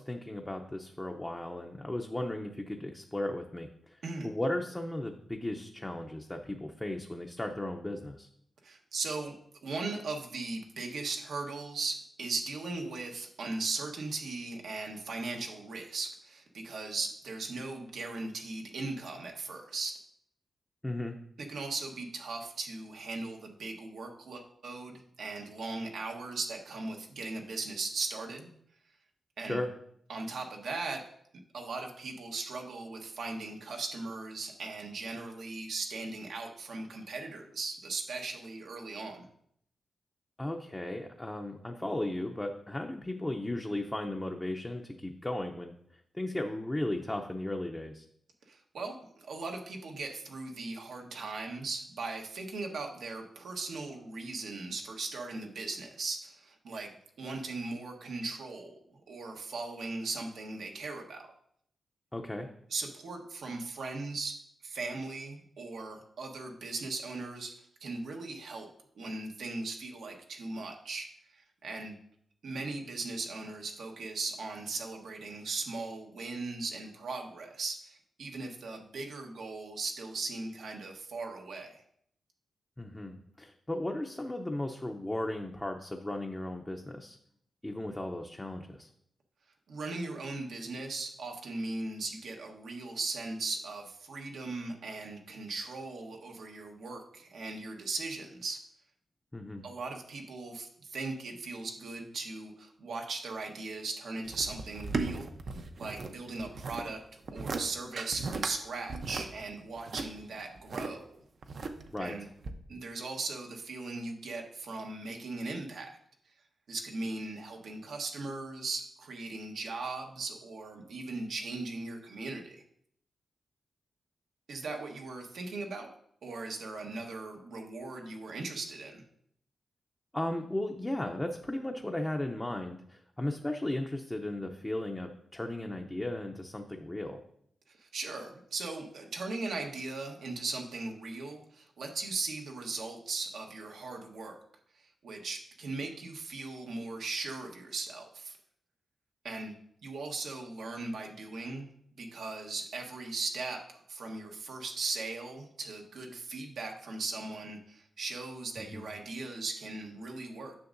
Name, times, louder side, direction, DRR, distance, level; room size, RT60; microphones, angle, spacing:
voice 1, 0.0-8.3 20.8-21.2 29.4-29.7 40.4-45.7 46.1-48.0 62.1-62.5 82.8-87.2 87.6-88.9 99.3-99.6 111.9-112.3 130.1-137.2 158.6-158.9, left 1 dB, 15° left, 2 dB, 0.6 m, -36 dB
voice 2, 8.6-9.3 9.6-20.0 21.5-28.5 29.4-29.6 30.1-31.0 31.5-39.3 48.5-56.9 57.2-61.3 62.7-64.4 64.6-67.5 67.8-68.7 68.9-71.9 72.4-81.8 89.7-98.6 99.6-111.2 112.0-112.3 112.7-116.0 116.7-122.6 124.5-125.9 126.2-129.0 137.7-144.4 144.8-148.4 149.2-149.5 149.8-151.7 152.0-160.5, right 3 dB, 85° right, 2 dB, 1.2 m, -38 dB
sound 1, 104.2-106.1 106.4-106.9 107.2-107.6 108.0-108.5 108.9-110.9 111.4-112.0 112.4-112.5, right 4 dB, 60° right, 0.7 m, -36 dB
9.6 x 6.4 x 2.6 m, 0.68 s
wide cardioid pair, 100°, 0 cm